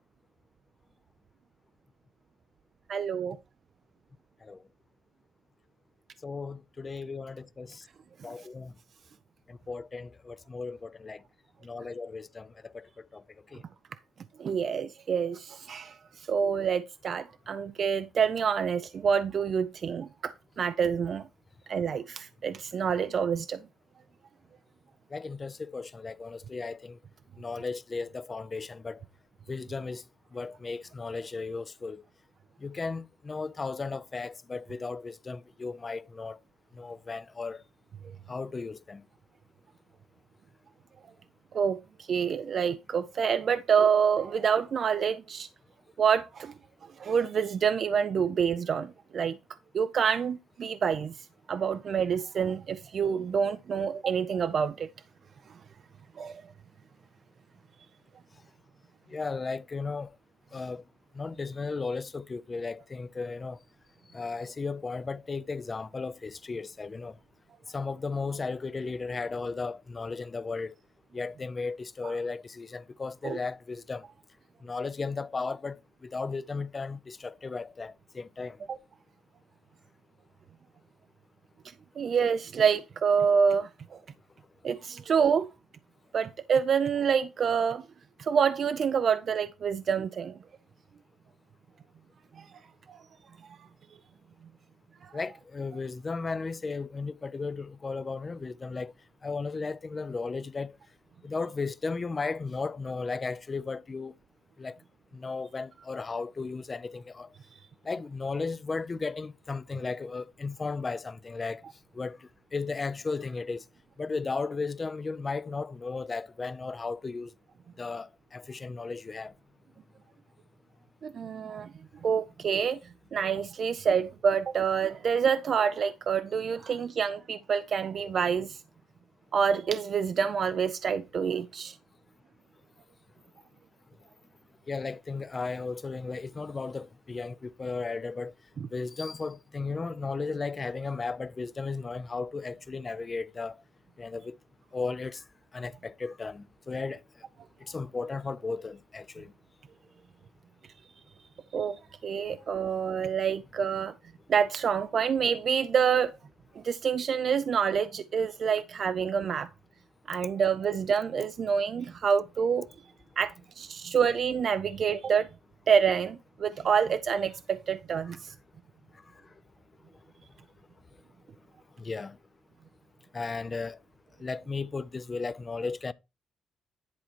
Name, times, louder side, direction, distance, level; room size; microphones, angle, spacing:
voice 1, 2.9-3.4 14.4-21.3 21.7-23.6 41.5-45.5 46.0-46.5 47.0-49.4 49.7-54.9 56.2-56.4 72.0-72.2 73.2-73.4 78.7-78.8 82.0-84.0 84.6-85.5 86.1-87.8 88.2-90.4 92.4-92.5 92.9-93.0 93.4-93.6 95.0-95.1 107.6-107.7 121.0-121.7 122.0-122.8 123.1-128.6 129.3-131.8 138.6-138.7 151.5-153.9 154.3-156.1 156.6-159.5 160.1-162.7 163.2-165.3 165.7-168.3, right 7 dB, 45° right, 0.4 m, -27 dB
voice 2, 6.2-7.9 8.2-8.7 9.5-11.2 11.6-13.2 13.5-13.6 25.1-27.0 27.4-29.0 29.5-30.0 30.3-32.0 32.6-36.4 36.7-37.6 38.3-39.0 59.1-60.1 60.5-60.8 61.1-63.6 64.1-67.1 67.7-70.7 71.1-74.1 74.6-78.6 95.1-98.9 99.2-100.8 101.2-104.1 104.6-104.8 105.1-107.3 107.8-111.6 111.9-113.6 114.0-117.3 117.8-119.3 134.7-138.3 138.7-143.6 144.0-144.4 144.7-145.2 145.5-147.0 147.6-149.3 171.8-172.2 173.1-173.8 174.2-175.9, left 4 dB, 25° left, 0.4 m, -35 dB
10.5 x 4.3 x 4.4 m
cardioid pair, 135°, 0 cm